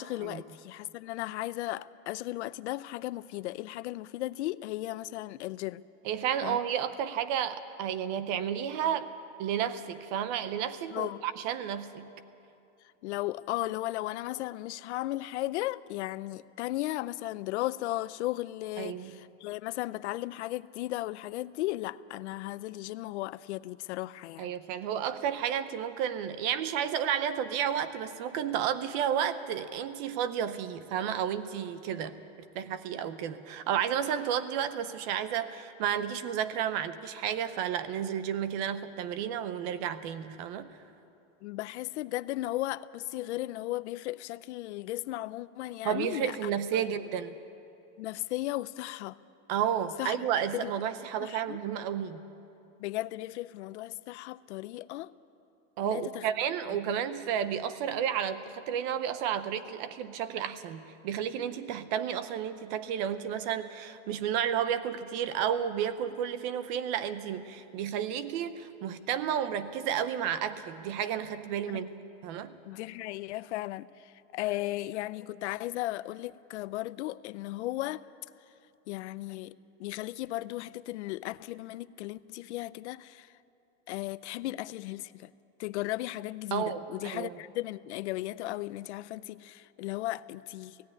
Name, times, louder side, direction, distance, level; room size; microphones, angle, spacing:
voice 1, 0.0-5.8 6.4-6.6 10.9-11.2 13.0-24.5 41.4-46.5 48.0-49.2 50.0-50.3 50.5-50.7 51.2-51.6 52.8-55.1 55.8-56.2 72.7-78.1 78.9-79.5 79.8-83.3 83.9-85.3 85.6-90.8, left 16 dB, 60° left, 0.5 m, -36 dB
voice 2, 6.0-9.1 9.4-12.1 18.8-19.2 24.4-32.1 32.5-40.7 45.8-47.3 49.5-52.2 55.8-71.9 72.2-72.5 86.5-87.3, right 9 dB, 35° right, 0.7 m, -32 dB
16.5 x 16.0 x 9.9 m
supercardioid pair, 175°, 39 cm